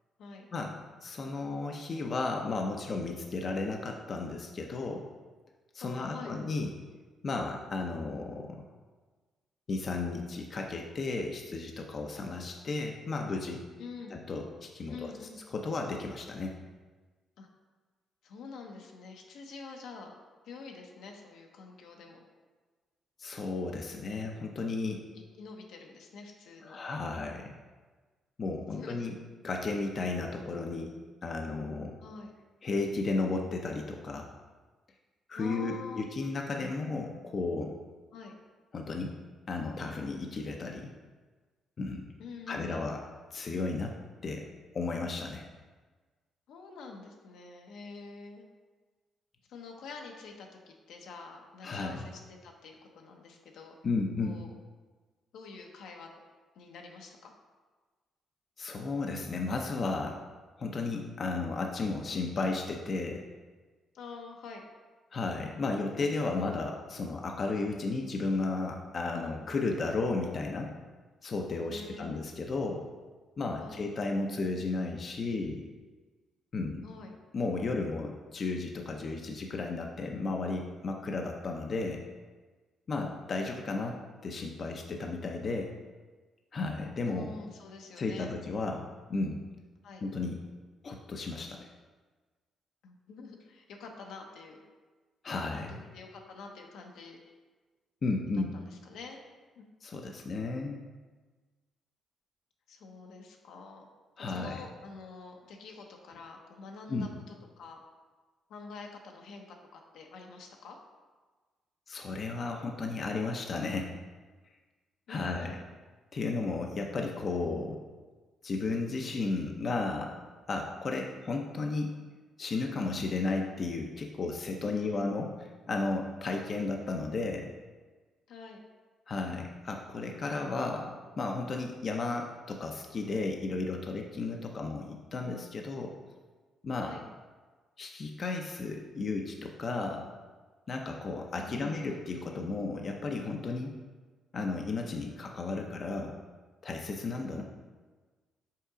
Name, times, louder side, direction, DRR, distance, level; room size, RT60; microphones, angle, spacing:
voice 1, 1.0-5.0 5.7-6.7 7.2-8.6 9.7-13.6 14.1-15.0 15.5-16.5 23.2-25.0 26.6-27.6 28.4-29.1 29.4-30.9 31.2-32.0 32.6-34.3 35.3-37.7 38.7-39.1 39.5-40.9 41.8-42.1 42.5-43.0 43.3-44.0 44.2-44.5 44.7-45.4 51.6-52.0 53.8-54.4 58.6-60.2 60.6-63.2 65.1-70.7 71.2-72.9 73.4-75.6 76.5-76.8 77.3-82.0 82.9-85.7 86.5-87.3 88.0-89.4 90.0-90.4 90.8-91.7 95.2-95.8 98.0-98.5 99.8-100.8 104.2-104.6 106.9-107.1 111.9-113.9 115.1-115.5 116.1-117.8 118.4-120.1 120.5-121.9 122.4-125.3 125.7-127.5 129.1-135.9 136.6-137.0 137.8-140.1 140.7-143.7 144.3-146.1 146.6-147.4, left 3 dB, 45° left, 2 dB, 0.6 m, -34 dB
voice 2, 5.8-6.3 13.8-14.1 14.9-15.4 17.4-17.5 18.2-20.2 20.4-22.2 24.1-24.2 25.4-26.8 28.4-29.0 32.0-32.3 35.4-36.1 38.1-38.4 42.2-42.9 46.5-48.4 49.5-53.7 54.2-54.5 55.3-56.1 56.6-57.3 63.9-64.6 69.1-69.4 71.7-72.2 73.6-73.9 76.8-77.2 87.0-88.3 89.8-90.0 92.8-94.6 95.5-95.7 95.9-97.2 98.3-99.2 99.6-99.7 102.7-103.9 104.3-107.8 108.5-109.4 109.7-110.8 115.1-115.6 124.6-125.2 128.3-128.6 136.8-137.1 141.4-142.1, left 4 dB, 80° left, 2 dB, 0.8 m, -46 dB
5.7 x 3.6 x 4.9 m, 1.4 s
cardioid pair, 90°, 0 cm